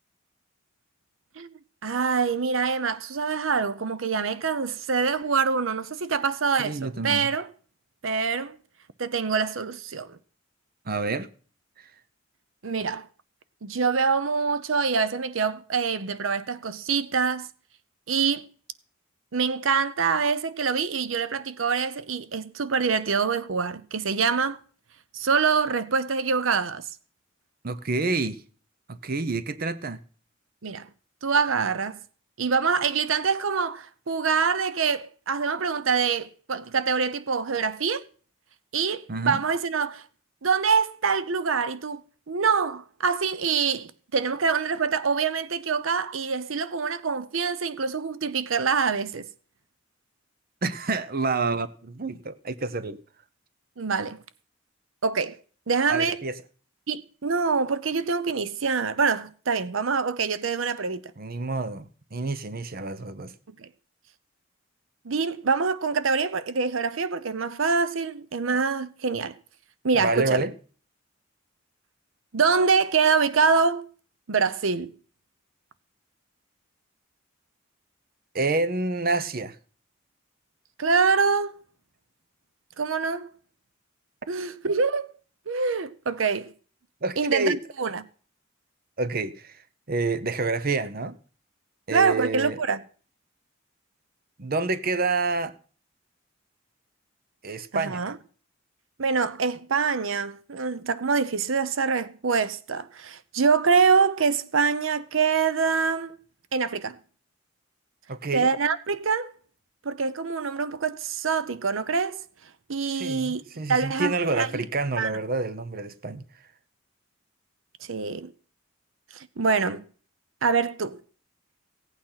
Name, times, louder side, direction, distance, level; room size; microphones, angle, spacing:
voice 1, 1.8-7.5 8.0-8.6 9.0-10.1 12.6-13.1 13.6-17.5 18.1-18.5 19.3-24.6 25.1-26.8 30.6-30.9 31.2-32.0 32.4-38.0 38.7-40.0 40.4-42.0 42.3-49.3 53.8-54.2 55.0-55.4 55.7-56.2 56.9-61.0 63.6-63.7 65.1-69.3 69.8-70.5 72.3-73.8 74.3-74.9 80.8-81.5 82.8-83.3 84.3-85.1 85.5-86.5 87.2-88.0 91.9-92.8 97.7-98.1 99.0-106.2 106.5-107.0 108.3-109.3 109.8-112.2 112.7-113.4 113.7-114.5 115.0-115.2 117.9-118.3 119.4-119.8 120.4-121.0, right 5 dB, 80° right, 0.8 m, -25 dB
voice 2, 6.6-7.3 10.9-11.3 27.6-28.4 28.9-30.0 39.1-39.4 50.6-53.0 55.9-56.4 61.2-63.3 70.0-70.5 78.3-79.6 87.0-87.6 89.0-89.6 89.9-91.2 91.9-92.6 94.4-95.5 97.4-98.0 108.1-108.5 112.9-116.2, right 3 dB, 50° right, 0.8 m, -28 dB
16.5 x 8.9 x 5.7 m
head